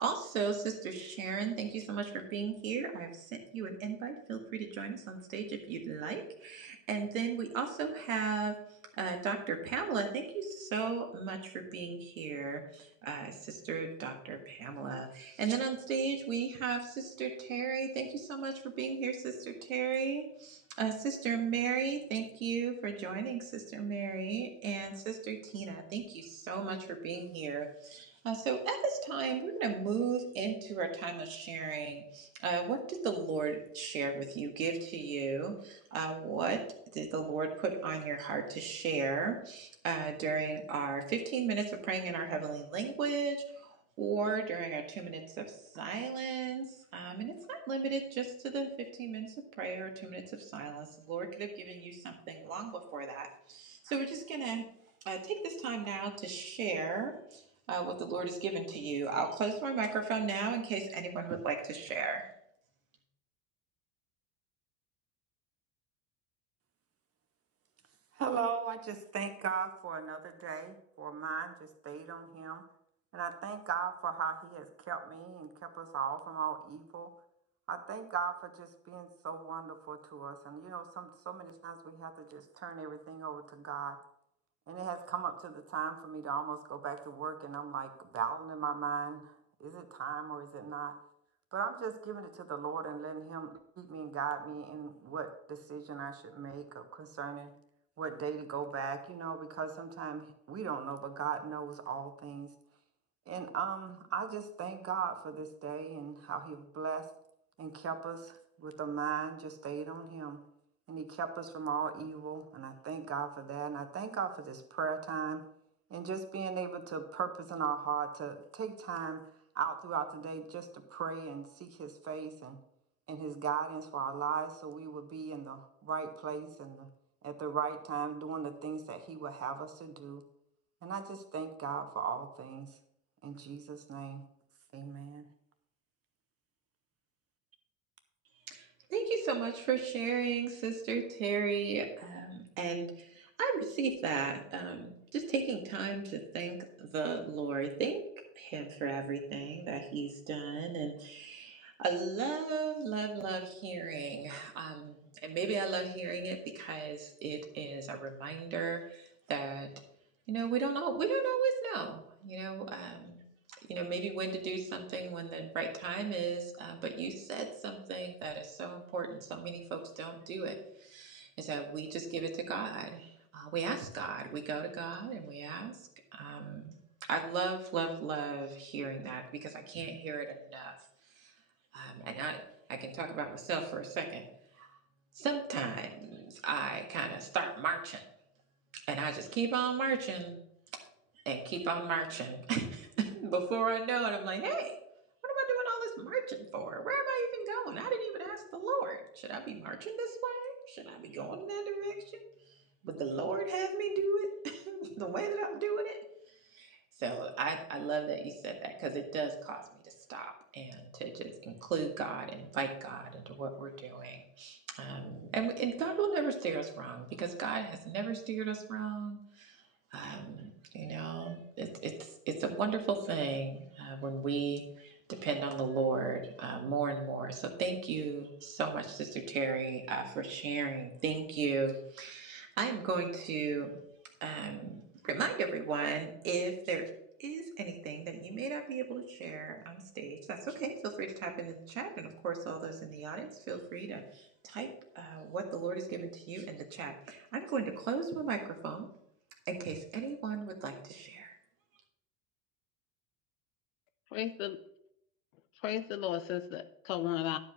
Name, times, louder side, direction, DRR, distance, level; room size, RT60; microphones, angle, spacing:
voice 1, 0.0-8.6 9.0-36.6 36.9-54.6 55.1-57.4 57.7-62.3 138.5-148.0 148.4-159.7 160.3-163.3 163.7-170.5 170.8-175.8 176.1-176.8 177.1-180.8 181.2-181.3 181.7-182.4 182.7-184.2 184.6-184.7 185.2-188.0 188.9-190.4 191.3-194.8 195.2-202.2 202.8-206.0 206.5-219.6 219.9-233.7 234.2-236.8 237.2-244.7 245.0-248.9 249.5-251.4, right 5 dB, 75° right, 4 dB, 1.7 m, -36 dB
voice 2, 68.1-72.6 73.1-77.1 77.7-84.0 84.7-91.0 91.5-97.5 98.0-102.5 103.3-107.1 107.6-110.4 110.9-115.4 115.9-119.2 119.5-122.6 123.1-126.9 127.2-130.2 130.8-132.7 133.2-134.2 134.7-135.3, right 7 dB, 35° right, 9 dB, 1.4 m, -38 dB
voice 3, 254.1-254.6 255.6-257.4, left 13 dB, 70° left, 13 dB, 0.8 m, -34 dB
11.5 x 5.1 x 6.2 m, 0.72 s
hypercardioid pair, 70°, 41 cm